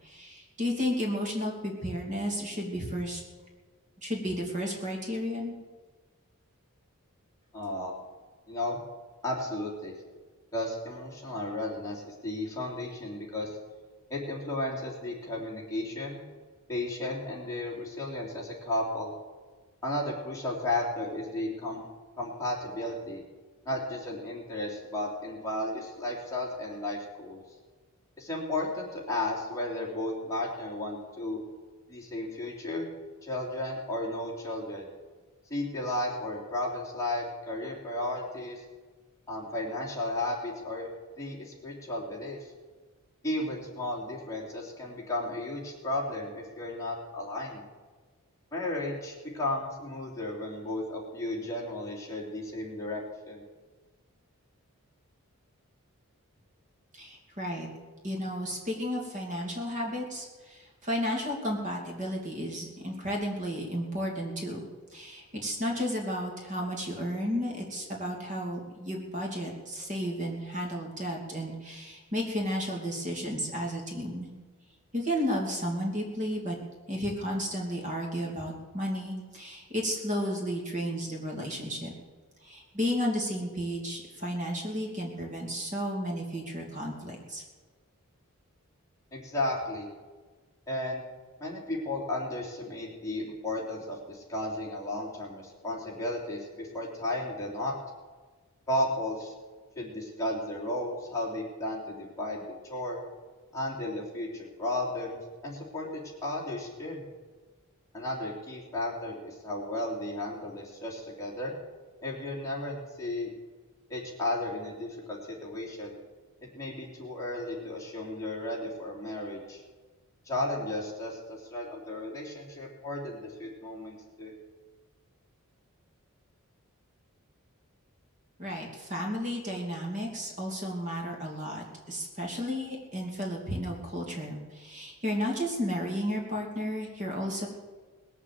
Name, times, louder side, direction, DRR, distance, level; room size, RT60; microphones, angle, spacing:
voice 1, 0.0-3.2 4.0-5.5 56.9-57.7 58.0-74.3 74.9-76.6 76.9-81.9 82.4-87.4 128.4-137.5, equal, 35° right, -1 dB, 2.8 m, -33 dB
voice 2, 7.5-7.9 8.5-8.8 9.2-9.9 10.5-13.5 14.1-16.2 16.7-19.1 19.8-21.8 22.2-23.2 23.6-27.4 28.2-31.4 31.9-32.9 33.2-34.9 35.5-38.6 39.3-40.9 41.2-42.4 43.2-47.6 48.5-53.0 53.3-53.4 89.1-89.9 90.7-91.0 91.4-97.7 98.7-99.3 99.8-102.4 102.7-103.0 103.5-107.0 107.9-111.5 112.0-113.3 113.9-116.0 116.5-119.6 120.2-124.3, left 1 dB, 15° left, -5 dB, 3.1 m, -34 dB
20.0 x 7.4 x 8.2 m, 1.4 s
head